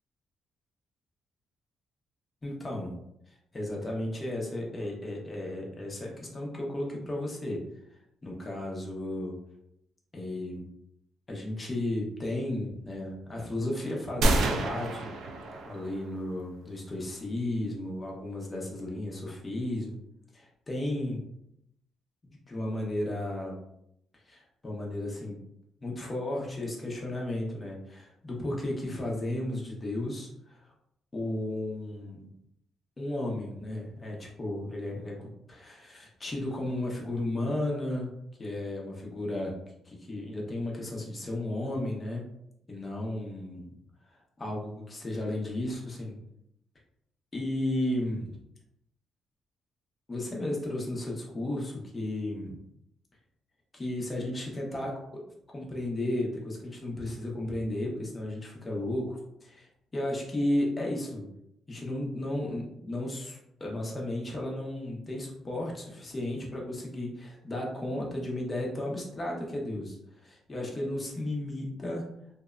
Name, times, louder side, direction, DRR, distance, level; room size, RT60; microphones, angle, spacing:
voice 1, 2.4-2.9 3.3-7.6 8.2-9.3 10.1-10.6 11.3-15.1 15.6-20.0 20.3-21.2 22.2-23.6 24.2-25.4 25.8-30.7 31.1-32.3 33.0-38.1 38.4-39.6 39.8-42.2 42.7-43.6 44.4-46.2 47.3-48.4 50.1-52.6 53.7-61.3 61.7-72.0, left 1 dB, 25° left, -2 dB, 0.7 m, -34 dB
sound 1, 14.2-16.1, right 2 dB, 75° right, 0.4 m, -28 dB
2.7 x 2.1 x 2.4 m, 0.78 s
cardioid pair, 90°, 0 cm